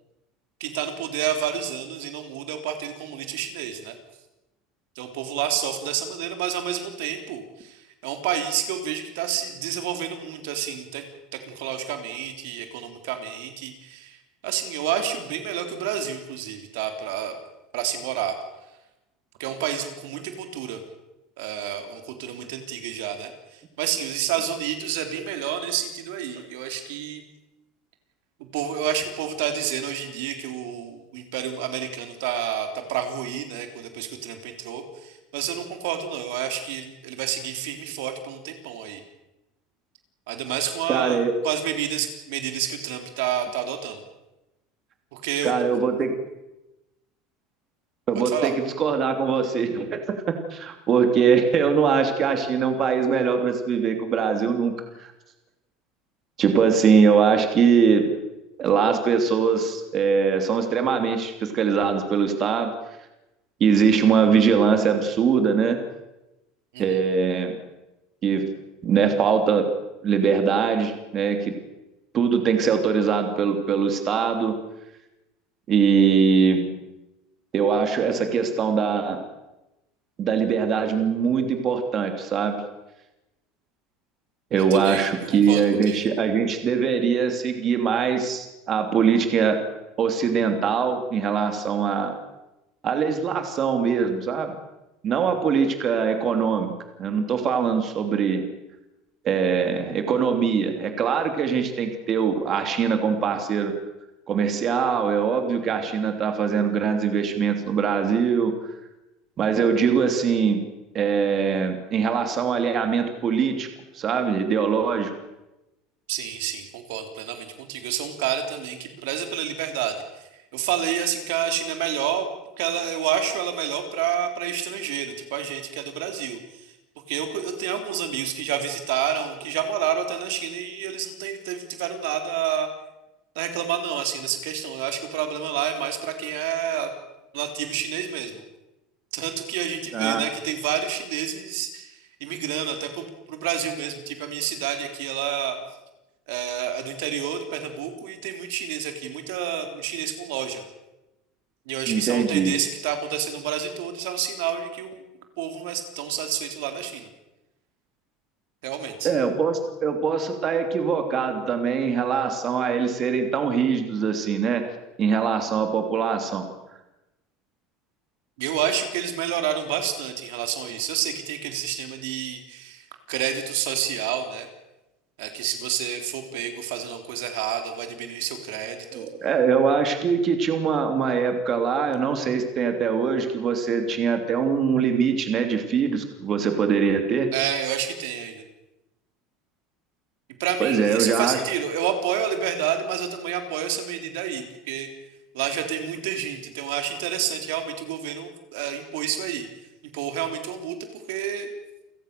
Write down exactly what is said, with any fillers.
que está no poder há vários anos e não muda é o Partido Comunista Chinês, né? Então o povo lá sofre dessa maneira, mas ao mesmo tempo é um país que eu vejo que está se desenvolvendo muito, assim, te- tecnologicamente, economicamente. Assim, eu acho bem melhor que o Brasil, inclusive, tá? Para para se morar. Porque é um país com muita cultura, é, uma cultura muito antiga já, né? Mas sim, os Estados Unidos é bem melhor nesse sentido aí. Eu acho que o povo, eu acho que o povo está dizendo hoje em dia que o, o Império Americano tá tá para ruir, né? quando- Depois que o Trump entrou. Mas eu não concordo, não. Eu acho que ele vai seguir firme e forte por um tempão aí. Ainda mais com, Cara, a, eu, com as medidas, medidas que o Trump tá, tá adotando. Porque cara, eu vou ter que. Eu Pode vou ter que falar. discordar com você, porque eu não acho que a China é um país melhor para se viver que o Brasil nunca. Tipo assim, eu acho que lá as pessoas é, são extremamente fiscalizadas pelo Estado, existe uma vigilância absurda, né? Uhum. É, que né, falta liberdade, né? Que tudo tem que ser autorizado pelo, pelo Estado. E eu acho essa questão da, da liberdade muito importante, sabe? Eu Eu acho também que concordo a contigo. gente, a gente deveria seguir mais a política ocidental em relação à, à legislação mesmo, sabe? Não a política econômica. Eu não estou falando sobre é, economia. É claro que a gente tem que ter o- a China como parceiro comercial, é óbvio que a China está fazendo grandes investimentos no Brasil, mas eu digo assim, é, em relação ao alinhamento político, sabe, ideológico. Sim, sim, concordo plenamente contigo. Eu sou um cara também que preza pela liberdade. Eu falei assim que a China é melhor porque ela, eu acho ela melhor para para estrangeiro, tipo a gente que é do Brasil. Porque eu, eu tenho alguns amigos que já visitaram, que já moraram até na China e eles não tem- teve- tiveram nada a a reclamar não, assim, nessa questão. Eu acho que o problema lá é mais para quem é nativo chinês mesmo. Tanto que a gente vê, né, que Ah, tem vários chineses imigrando até pro, pro Brasil mesmo. Tipo, a minha cidade aqui, ela é, é do interior de Pernambuco e tem muito chinês aqui, muita, muito chinês com loja. E eu acho que isso é uma tendência que entendi. está acontecendo no Brasil todo, isso é um sinal de que o povo não é tão satisfeito lá na China. Realmente. É, eu posso, eu posso estar equivocado também em relação a eles serem tão rígidos assim, né? Em relação à população. Eu acho que eles melhoraram bastante em relação a isso. Eu sei que tem aquele sistema de crédito social, né? É que se você for pego fazendo uma coisa errada, vai diminuir seu crédito. É, eu acho que, que tinha uma, uma época lá, eu não sei se tem até hoje, que você tinha até um limite, né, de filhos que você poderia ter. É, eu acho que tem ainda. E pra Pois mim, é, eu isso já faz acho. sentido. Eu apoio a liberdade, mas eu também apoio essa medida aí, porque lá já tem muita gente. Então eu acho interessante realmente o governo é, impor isso aí. Impor realmente uma multa, porque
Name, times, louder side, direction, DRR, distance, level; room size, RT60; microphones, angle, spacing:
voice 1, 0.6-3.9 5.0-14.2 14.4-17.3 17.7-18.4 19.4-20.8 21.4-27.2 28.5-39.0 40.3-44.0 45.1-45.5 46.0-46.1 48.3-48.5 66.7-67.0 84.7-86.0 116.1-122.3 122.6-126.7 127.1-132.7 133.4-136.9 137.3-138.4 139.1-145.6 146.3-150.6 151.7-155.0 155.4-157.1 158.6-159.1 168.4-174.5 175.2-179.1 187.3-188.4 190.4-194.9 195.3-199.5 199.9-201.5, right 9 dB, 85° right, 6 dB, 3.6 m, -29 dB
voice 2, 40.9-41.3 45.4-46.1 48.1-55.1 56.4-58.1 58.6-62.7 63.6-65.8 66.8-67.6 68.2-68.5 68.8-69.7 70.0-71.5 72.1-74.6 75.7-76.7 77.5-79.2 80.2-82.6 84.5-89.6 90.0-92.2 92.8-94.6 95.0-96.7 97.0-98.4 99.2-103.8 104.3-108.7 109.4-110.7 110.9-113.7 113.9-115.1 139.9-140.2 151.9-152.5 159.0-164.6 165.0-166.5 178.9-187.3 190.6-191.4, right 6 dB, 30° right, 6 dB, 3.0 m, -22 dB
29.5 x 17.0 x 6.9 m, 0.98 s
cardioid pair, 155°, 0 cm